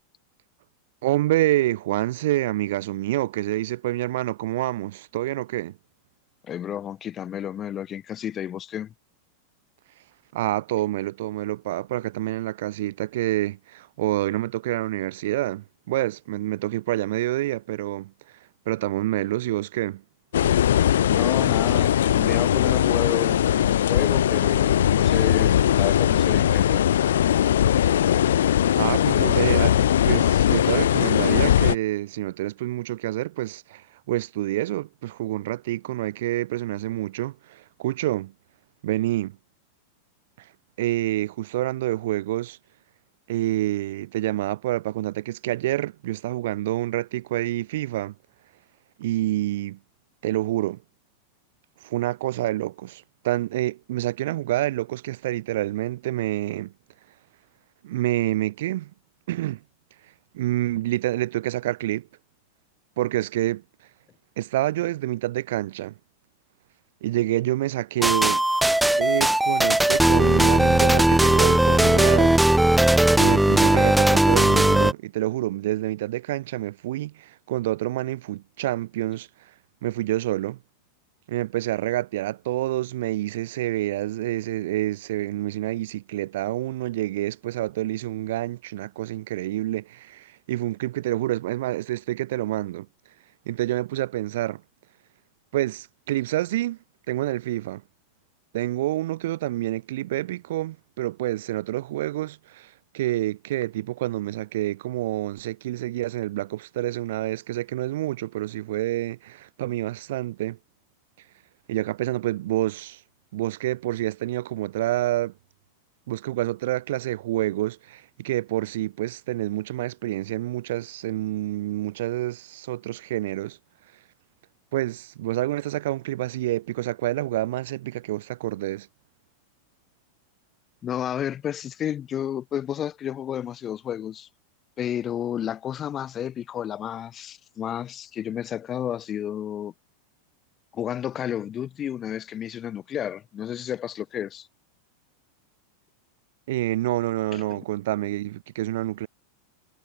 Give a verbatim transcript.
Hombre, Juanse, amigazo mío, ¿qué se dice pues mi hermano? ¿Cómo vamos? ¿Todo bien o qué? Ay, bro, Juanquita, melo, melo, aquí en casita, ¿y vos qué? Ah, todo melo, todo melo, pa, por acá también en la casita que hoy no me toca ir a la universidad. Pues, me, me toca ir por allá a mediodía, pero, pero estamos melos, ¿y vos qué? No, nada, me iba a poner a jugar un juego, pero no sé, la verdad no sé bien qué jugar. Ah, eh, ah, pues yo te recomendaría que si no tienes pues mucho que hacer, pues o estudies o pues jugó un ratico, no hay que presionarse mucho. Cucho, vení, eh, justo hablando de juegos. Eh, te llamaba para, para contarte que es que ayer yo estaba jugando un ratico ahí FIFA y te lo juro, fue una cosa de locos. Tan, eh, me saqué una jugada de locos que hasta literalmente me, me, me, ¿qué? Mm, literal- le tuve que sacar clip porque es que estaba yo desde mitad de cancha y llegué, yo me saqué eh, con este colombiano todo solo. Y te lo juro, desde mitad de cancha me fui contra otro man en Food Champions, me fui yo solo. Y me empecé a regatear a todos, me hice severas, eh, se- eh, se- me hice una bicicleta a uno, llegué después a otro, le hice un gancho, una cosa increíble. Y fue un clip que te lo juro, es es más, este estoy que te lo mando. Entonces yo me puse a pensar, pues clips así tengo en el FIFA. Tengo uno que otro también en clip épico, pero pues en otros juegos que, que tipo cuando me saqué como once kills seguidas en el Black Ops tres una vez, que sé que no es mucho, pero sí fue para mí bastante. Y yo acá pensando, pues vos, vos que de por sí has tenido como otra, vos que jugás otra clase de juegos y que de por sí pues tenés mucha más experiencia en muchas, en muchos otros géneros, pues vos alguna vez te has sacado un clip así épico, o sea, ¿cuál es la jugada más épica que vos te acordés? No, a ver, pues es que yo, pues vos sabes que yo juego demasiados juegos, pero la cosa más épica, la más, más que yo me he sacado ha sido jugando Call of Duty una vez que me hice una nuclear. No sé si sepas lo que es. Eh, no, no, no, no, no, contame, ¿qué, qué es una nuclear?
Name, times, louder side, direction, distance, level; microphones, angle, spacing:
voice 1, 1.0-5.8 10.3-18.1 18.7-20.0 28.8-38.3 38.8-39.4 40.4-40.5 40.8-42.6 43.3-48.1 49.0-49.8 50.2-50.8 51.8-56.7 57.8-58.9 59.3-59.6 60.3-62.1 63.0-63.6 64.4-65.9 67.0-68.4 68.9-72.4 73.1-79.3 79.8-80.6 81.3-92.9 93.5-94.6 95.5-96.8 97.1-97.8 98.5-110.6 111.7-113.0 113.3-115.3 116.1-123.6 124.7-128.9 146.5-149.1, right 15 dB, 55° right, 4.4 m, -27 dB
voice 2, 6.4-8.9 21.1-26.8 130.8-134.3 134.8-139.7 140.7-144.5 147.3-147.4, left 10 dB, 25° left, 4.3 m, -31 dB
sound 1, 20.3-31.8, left 10 dB, 60° left, 1.2 m, -20 dB
sound 2, 68.0-74.9, right 1 dB, 5° right, 0.9 m, -18 dB
figure-of-eight pair, 90°, 0 cm